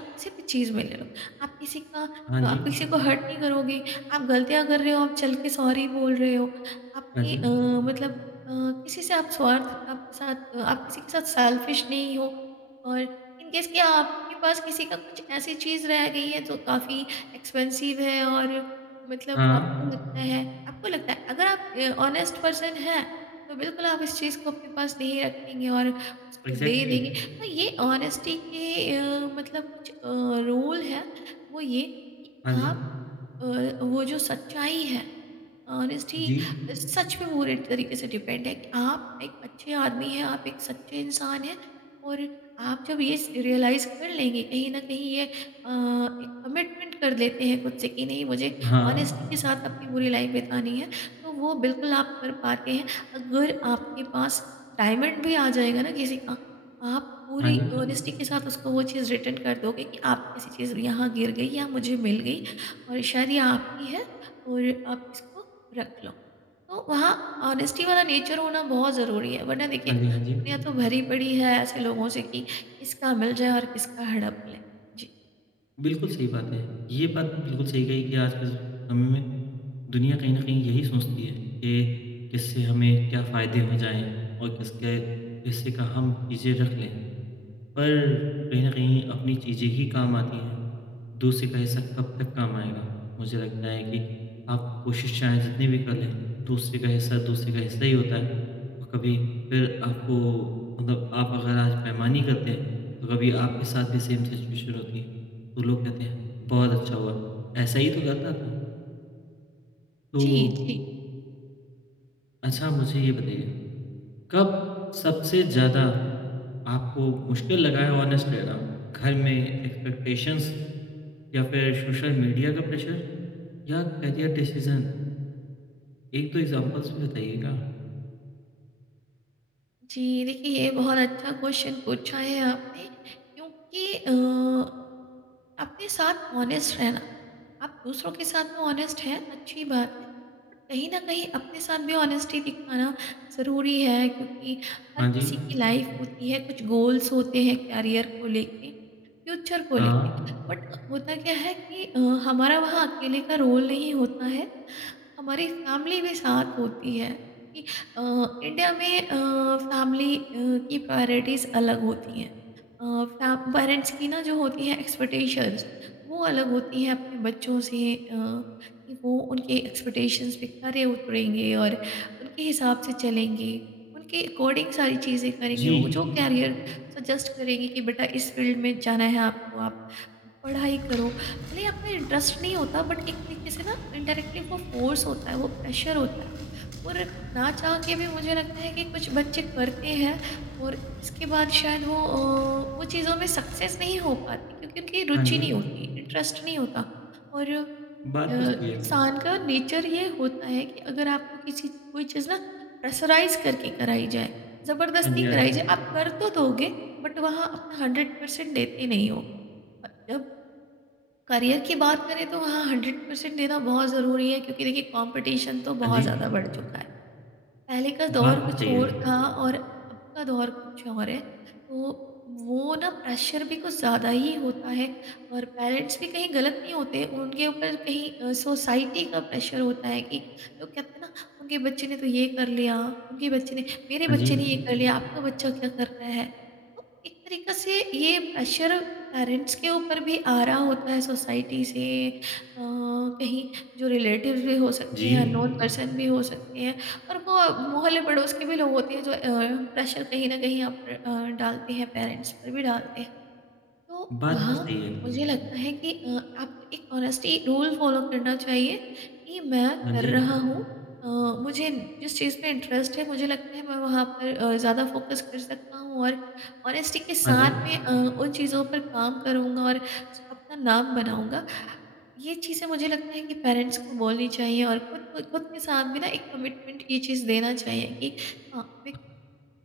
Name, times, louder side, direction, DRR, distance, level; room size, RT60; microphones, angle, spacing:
voice 1, 0.0-2.1 2.4-8.1 8.5-12.3 12.8-13.1 13.4-14.1 14.4-15.0 15.3-17.2 17.5-18.7 19.0-23.1 23.5-26.1 26.5-29.6 30.0-31.9 32.5-32.7 33.4-35.1 35.7-39.3 39.7-41.6 42.0-42.3 42.6-46.1 46.4-54.4 54.8-56.4 56.8-57.0 57.3-65.4 65.7-66.1 66.7-69.9 70.5-74.6 74.9-75.1 110.2-110.8 129.9-134.7 135.6-137.0 137.6-139.2 139.5-139.9 140.7-148.7 149.3-149.9 150.5-150.6 150.9-157.2 157.5-162.3 162.8-168.4 168.9-170.4 170.6-173.6 173.9-180.1 180.4-183.0 183.3-186.1 186.5-187.1 187.3-194.4 194.8-196.9 197.3-197.7 198.3-202.4 202.8-204.3 204.6-206.7 207.0-209.2 210.1-210.3 211.3-216.8 217.7-219.6 219.9-220.5 220.8-221.2 221.7-221.9 222.3-230.7 230.9-236.3 237.3-238.8 239.1-253.1 253.9-254.6 255.0-256.5 256.9-260.6 261.0-270.0 270.5-271.8 272.2-278.6, right 3 dB, 40° right, 10 dB, 0.9 m, -27 dB
voice 2, 2.3-2.6 7.1-7.5 19.3-19.7 26.4-27.0 32.4-32.8 36.2-36.5 48.6-49.1 57.4-57.7 69.8-70.4 75.8-78.6 78.9-79.2 79.9-81.9 82.3-84.1 84.4-85.0 85.4-87.0 87.8-88.2 88.5-90.6 91.1-92.0 92.4-92.9 93.2-94.0 94.5-94.6 94.8-96.1 96.5-98.3 98.9-99.2 99.5-100.5 100.7-102.6 103.0-105.1 105.6-106.1 106.4-107.2 107.5-108.5 110.1-110.5 112.4-113.5 114.3-114.5 114.9-116.0 116.6-120.5 121.3-123.0 123.7-124.9 126.1-127.6 145.0-145.3 149.8-150.1 175.5-175.9 195.1-195.5 198.0-198.8 205.0-205.5 215.8-216.1 218.1-218.9 234.1-234.4 244.9-245.3 254.1-254.9 259.8-260.2 267.2-267.5, left 1 dB, 80° left, 3 dB, 2.2 m, -25 dB
sound 1, 180.4-194.2, right 1 dB, 60° right, 4.2 m, -39 dB
29.0 x 14.5 x 8.3 m, 2.3 s
head